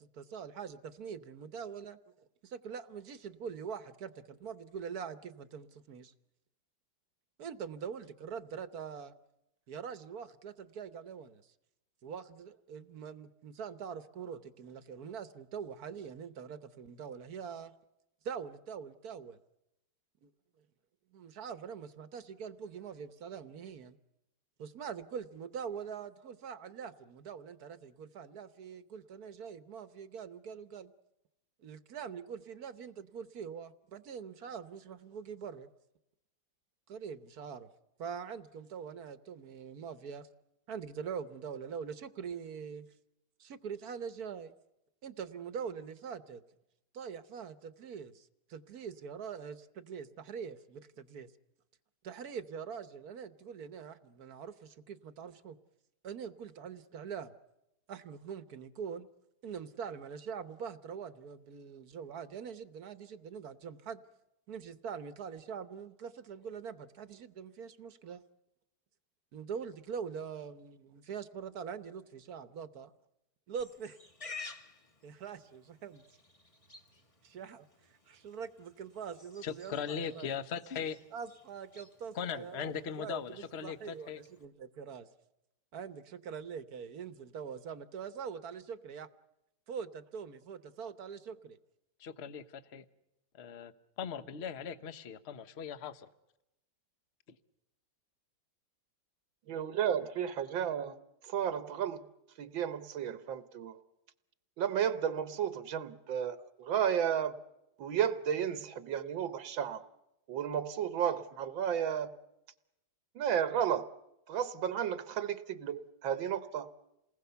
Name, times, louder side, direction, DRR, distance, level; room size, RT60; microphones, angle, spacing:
voice 1, 0.0-2.0 2.4-6.1 7.4-9.1 9.7-11.4 12.0-17.7 18.2-19.4 20.2-20.3 21.1-24.0 24.6-30.9 31.6-35.7 36.9-37.7 38.0-40.3 40.7-42.9 43.4-44.5 45.0-46.4 46.9-51.3 52.0-55.6 56.0-57.3 57.9-59.1 59.4-64.0 64.5-68.2 69.3-72.9 73.5-74.0 75.0-76.0 77.2-77.7 78.1-80.3 81.1-85.1 85.7-89.1 89.7-91.6, right 7 dB, 55° right, 12 dB, 1.4 m, -43 dB
Livestock farm animals working animals, 73.6-84.5, left 4 dB, 20° left, 1.7 m, -53 dB
voice 2, 79.4-81.0 82.1-84.2 92.0-92.9 93.4-93.7 94.0-96.1, left 7 dB, 40° left, 12 dB, 1.1 m, -39 dB
voice 3, 99.5-101.0 101.2-102.0 102.4-103.8 104.6-107.4 107.8-109.8 110.3-112.1 113.2-113.9 114.3-116.7, right 9 dB, 80° right, 11 dB, 1.8 m, -33 dB
28.5 x 20.0 x 6.9 m, 0.87 s
omnidirectional pair, 2.1 m